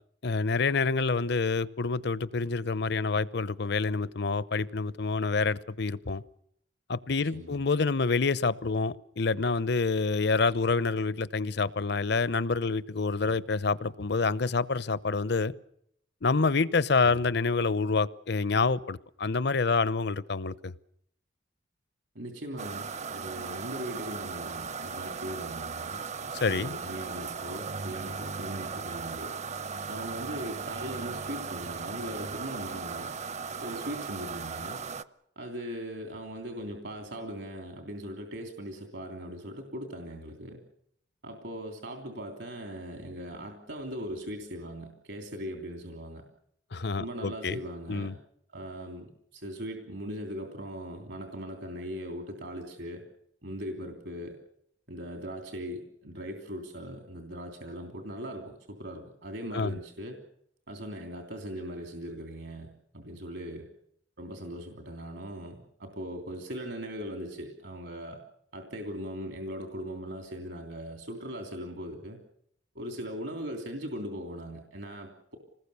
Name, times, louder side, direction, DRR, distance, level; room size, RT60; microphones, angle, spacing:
voice 1, 0.2-6.2 6.9-15.5 16.2-20.7 26.3-26.8 46.7-47.6 47.9-48.1 59.5-59.7, left 4 dB, 65° left, 18 dB, 0.8 m, -27 dB
voice 2, 7.2-7.6 13.2-13.4 17.0-17.2 22.1-26.0 26.5-29.3 29.9-33.1 33.6-34.9 35.3-40.6 41.2-46.2 47.0-48.2 48.5-53.0 53.4-54.4 54.9-60.2 60.7-63.7 64.2-68.2 68.5-72.2 72.7-75.4, equal, 75° right, 4 dB, 3.2 m, -39 dB
sound 1, 22.6-35.0, right 5 dB, 40° right, 0.8 m, -37 dB
26.5 x 20.0 x 7.0 m, 0.72 s
head